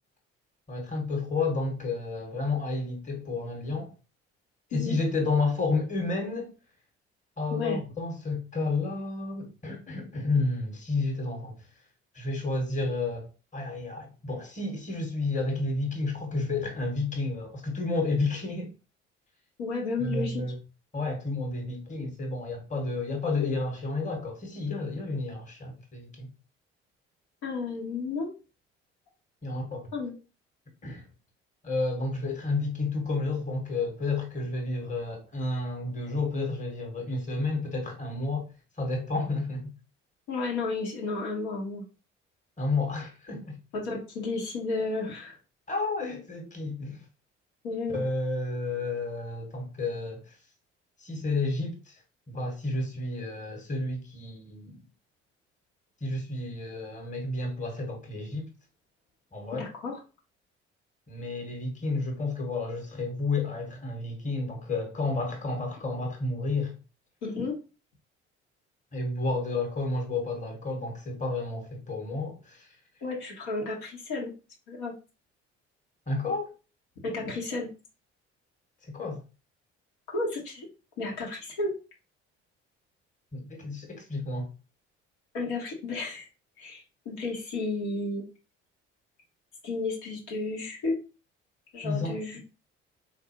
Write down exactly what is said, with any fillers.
Ça va être un peu froid, donc euh, vraiment à éviter pour un lion. Et si Mhm. j'étais dans ma forme humaine, alors Ouais. dans ce cas-là, si j'étais dans... Je vais choisir... euh, Aïe, aïe, aïe. Bon, si, si je suis avec les Vikings, je crois que je vais être un Viking, là, parce que tout le monde est Viking. Ouais, bah oui, logique. Euh, ouais, tout le monde est Viking, c'est bon, il n'y a pas de, y a pas de hiérarchie, on est d'accord. Si, si, il y a, y a une hiérarchie avec les Vikings. Euh, non. Il n'y en a pas. Ah, non. Euh, donc je vais être un Viking tout comme les autres, donc euh, peut-être que je vais vivre euh, un ou deux jours, peut-être je vais vivre une semaine, peut-être un mois, ça dépend. Ouais, non, il- c'est- non, un mois, un mois. Un mois. Pas toi qui décide. euh, Ah ouais, c'est qui? euh, Euh, donc euh, si c'est l'Égypte, bah, si je suis euh, celui qui... Si je suis euh, un mec bien placé, donc l'Égypte, en vrai. D'accord. Mais les Vikings, je pense que voilà, je serais voué à être un Viking, donc euh, combattre, combattre, combattre, mourir. Mhm. Et boire de l'alcool, moi je bois pas de l'alcool, donc c'est pas vraiment fait pour moi. Ouais, tu prends un capricène, c'est pas grave. D'accord? Un capricène. C'est quoi ça? Comment ça tu sais? Mais un capricène? Ex- Explique-moi. Un capri... Ben, c'est... C'était une espèce de jus. Genre Ils de ont, jus.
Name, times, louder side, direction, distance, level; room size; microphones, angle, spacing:
voice 1, 0.7-3.9 4.7-6.5 7.4-11.5 12.1-13.3 13.5-18.7 20.0-20.6 20.9-26.3 29.4-29.9 30.8-31.0 31.6-38.5 38.8-39.7 42.6-43.6 45.7-47.0 47.9-50.3 51.0-52.0 52.3-54.8 56.0-58.5 59.3-59.7 61.1-66.7 68.9-72.7 76.1-76.5 78.8-79.2 83.3-84.5 91.8-92.2, left 3 dB, 20° left, 1.3 m, -31 dB
voice 2, 19.6-20.4 27.4-28.3 29.9-30.1 40.3-41.9 43.7-45.4 47.6-48.0 59.6-60.0 67.2-67.6 73.0-74.3 74.7-74.9 77.0-77.7 80.1-80.7 81.0-81.7 85.3-86.3 86.6-88.2 89.6-91.0 91.7-92.4, left 3 dB, 65° left, 1.2 m, -32 dB
3.9 x 2.6 x 2.8 m
figure-of-eight pair, 50°, 35 cm